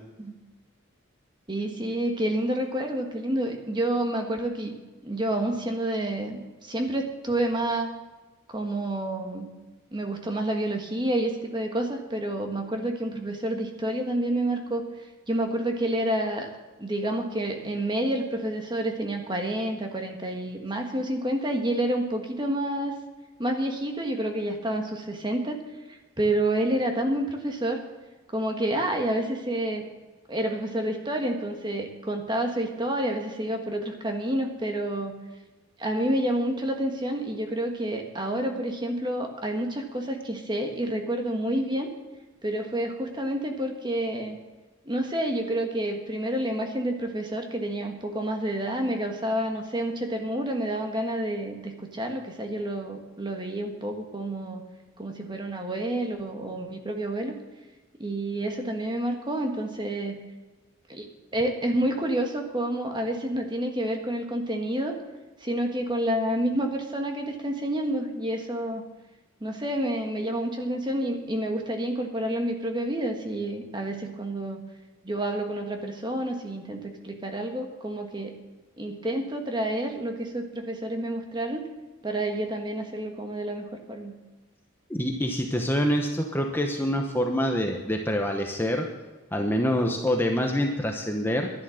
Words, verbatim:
Y sí, qué lindo recuerdo, qué lindo. Yo me acuerdo que yo aún siendo de... Siempre estuve más como... Me gustó más la biología y ese tipo de cosas, pero me acuerdo que un profesor de historia también me marcó. Yo me acuerdo que él era, digamos que en medio los profesores tenían cuarenta, cuarenta y máximo cincuenta, y él era un poquito más, más viejito, yo creo que ya estaba en sus sesenta, pero él era tan buen profesor como que, ay, a veces se, era profesor de historia, entonces contaba su historia, a veces se iba por otros caminos, pero a mí me llamó mucho la atención y yo creo que ahora, por ejemplo, hay muchas cosas que sé y recuerdo muy bien, pero fue justamente porque, no sé, yo creo que primero la imagen del profesor que tenía un poco más de edad me causaba, no sé, mucha ternura, me daban ganas de, de escucharlo, quizás yo lo, lo veía un poco como, como si fuera un abuelo o mi propio abuelo, y eso también me marcó, entonces y es, es muy curioso cómo a veces no tiene que ver con el contenido, sino que con la misma persona que te está enseñando. Y eso, no sé, me, me llama mucho la atención y, y me gustaría incorporarlo en mi propia vida. Si a veces cuando yo hablo con otra persona, si intento explicar algo, como que intento traer lo que esos profesores me mostraron para yo también hacerlo como de la mejor forma. Y, y si te soy honesto, creo que es una forma de, de prevalecer, al menos, o de más bien trascender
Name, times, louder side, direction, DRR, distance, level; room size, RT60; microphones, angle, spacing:
voice 1, 1.5-4.7 5.0-7.9 8.5-9.5 9.9-14.8 15.3-16.5 16.8-22.9 23.4-25.6 25.9-27.8 28.3-29.8 30.3-35.2 35.8-41.9 42.4-44.4 44.8-54.6 55.0-57.3 58.0-60.2 60.9-61.1 61.3-65.0 65.4-68.8 69.4-74.6 75.0-78.3 78.8-81.7 82.0-84.1, right 1 dB, 20° right, 4 dB, 1.5 m, -29 dB
voice 2, 84.9-88.9 89.3-91.5, equal, 10° left, 2 dB, 0.9 m, -26 dB
11.0 x 11.0 x 6.4 m, 1.2 s
head